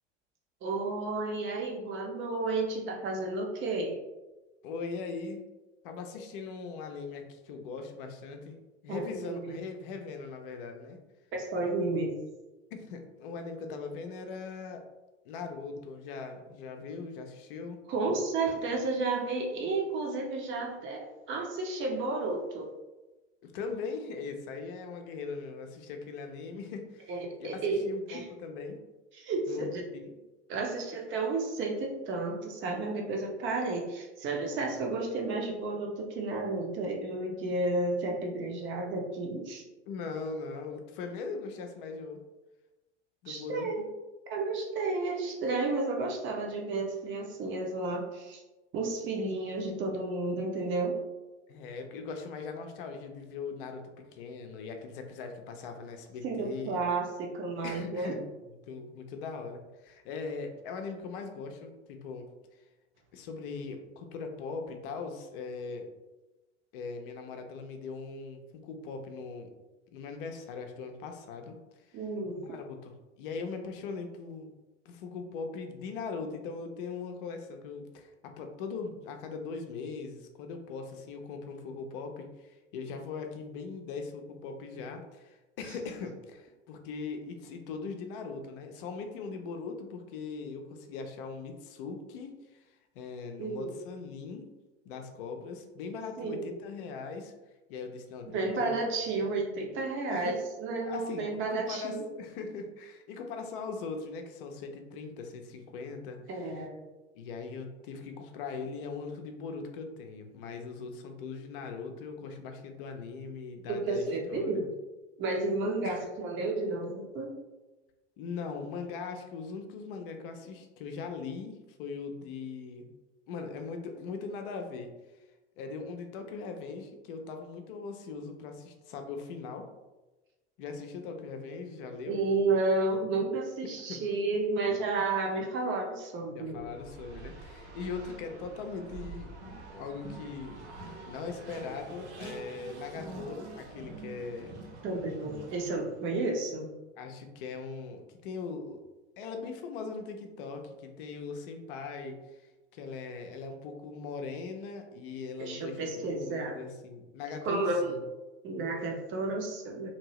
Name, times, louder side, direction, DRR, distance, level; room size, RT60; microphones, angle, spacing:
voice 1, 0.6-4.0 8.9-9.6 11.3-12.1 17.9-22.7 27.1-28.2 29.2-29.8 30.5-39.6 43.3-43.9 44.3-48.4 48.7-51.0 56.2-58.2 71.9-72.5 93.4-93.7 96.2-96.6 98.3-102.0 106.3-106.8 113.7-114.7 115.2-117.3 132.1-136.6 144.8-146.7 155.4-156.5 157.4-157.9 158.4-159.9, right 3 dB, 35° right, 1 dB, 0.7 m, -32 dB
voice 2, 4.6-5.4 5.8-11.0 12.7-14.8 15.3-17.8 23.4-27.1 27.4-28.8 29.5-30.1 39.9-42.2 43.2-43.9 51.5-56.8 57.6-62.3 63.1-65.9 66.7-69.5 69.9-71.6 71.9-72.0 72.3-74.5 74.9-92.6 92.9-94.4 94.8-97.3 97.7-98.9 100.1-100.4 100.8-106.7 107.1-114.5 115.8-116.1 118.2-122.9 123.3-124.9 125.6-129.7 130.6-132.2 133.9-134.0 136.3-140.7 141.1-144.6 147.0-148.8 149.2-158.1, left 4 dB, 50° left, 5 dB, 0.6 m, -40 dB
Race car auto racing, 136.4-146.1, right 3 dB, 70° right, 0.8 m, -46 dB
2.9 x 2.6 x 2.9 m, 1.1 s
figure-of-eight pair, 75°, 35 cm